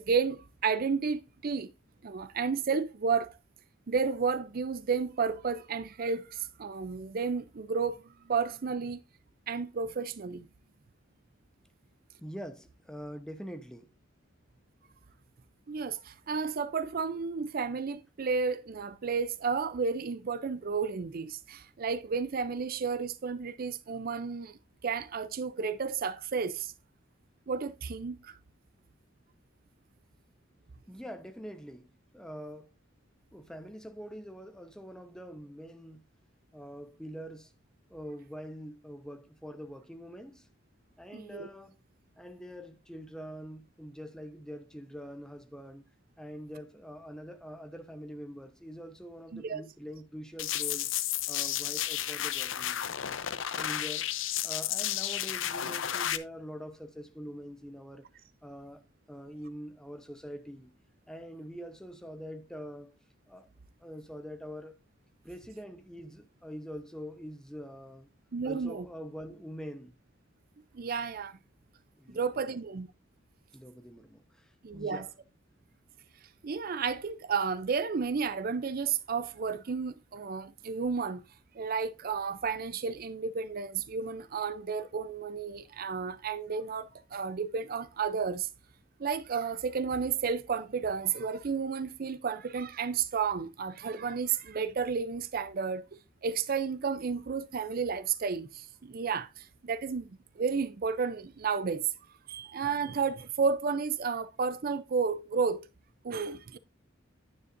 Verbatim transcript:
gain identity uh, and self worth. Their work gives them purpose and helps um, them grow personally and professionally. Yes, uh, definitely. Yes, uh, support from family play, uh, plays a very important role in this. Like when family share responsibilities, women can achieve greater success. What do you think? Yeah, definitely. Uh, Family support is al- also one of the main uh, pillars uh, while uh, work for the working women, and uh, Yes. and their children, just like their children, husband, and their uh, another uh, other family members is also one of the pl- Yes. playing crucial role uh, while uh, for the working women in their uh, and nowadays we will see there are a lot of successful women in our uh, uh, in our society, and we also saw that uh, uh, uh, saw that our president is uh, is also is uh, also Murmu. a one woman. Yeah, yeah. Draupadi Yes, Murmu. Draupadi Murmu. Yeah. Yes. Yeah, I think um, there are many advantages of working uh, woman, like uh, financial independence. Women earn their own money uh, and they not uh, depend on others. Like uh, second one is self confidence. Working women feel confident and strong. Uh, third one is better living standard. Extra income improves family lifestyle. Yeah, that is very important nowadays. Uh, third, fourth one is uh, personal go- growth. Ooh.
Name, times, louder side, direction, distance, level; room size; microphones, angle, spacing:
voice 1, 0.0-1.7 2.0-3.3 3.9-9.0 9.5-10.5 15.7-24.6 24.8-26.7 27.5-28.3 41.1-41.5 49.3-49.6 68.3-68.9 70.7-71.4 72.1-72.9 74.6-75.1 76.4-81.2 81.5-88.5 89.0-95.8 96.2-100.1 100.4-101.8 102.3-105.7 106.0-106.6, right 5 dB, 45° right, 0.5 m, -32 dB
voice 2, 12.2-13.9 30.9-31.9 32.1-32.7 33.3-36.1 36.5-37.5 37.9-40.5 41.0-41.8 42.2-45.9 46.2-50.9 51.3-52.9 53.5-54.1 54.4-58.1 58.4-58.8 59.1-60.7 61.1-62.9 63.3-63.5 63.8-64.8 65.2-68.1 68.4-69.9 72.0-72.6 73.5-75.1, equal, 5° left, 0.9 m, -44 dB
sound 1, 50.4-56.2, left 11 dB, 70° left, 0.6 m, -32 dB
9.7 x 9.7 x 2.6 m
head